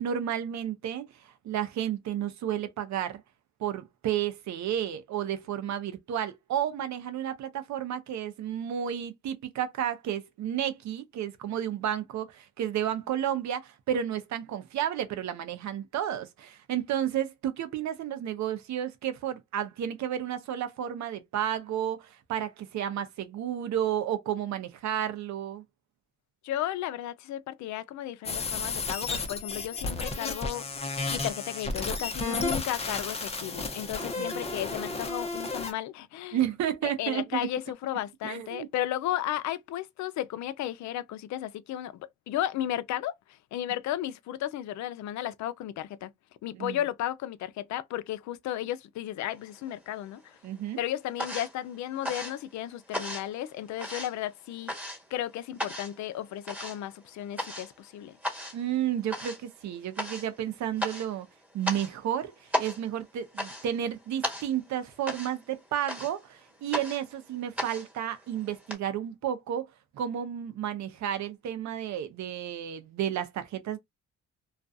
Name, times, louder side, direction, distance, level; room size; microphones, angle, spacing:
voice 1, 0.0-3.2 3.6-25.6 33.9-34.4 36.3-37.5 38.2-38.7 46.5-46.8 50.4-50.8 58.5-61.3 61.5-62.3 62.6-69.7 69.9-73.8, right 10 dB, 65° right, 0.6 m, -32 dB
voice 2, 26.4-30.7 31.1-36.4 36.8-46.1 46.4-50.4 50.8-54.7 55.1-58.2, left 12 dB, 70° left, 0.4 m, -34 dB
sound 1, 28.2-35.7, left 3 dB, 20° left, 0.7 m, -33 dB
sound 2, 49.4-50.2 50.5-68.8, equal, 5° right, 1.4 m, -37 dB
2.4 x 2.3 x 2.5 m
cardioid pair, 90°, 30 cm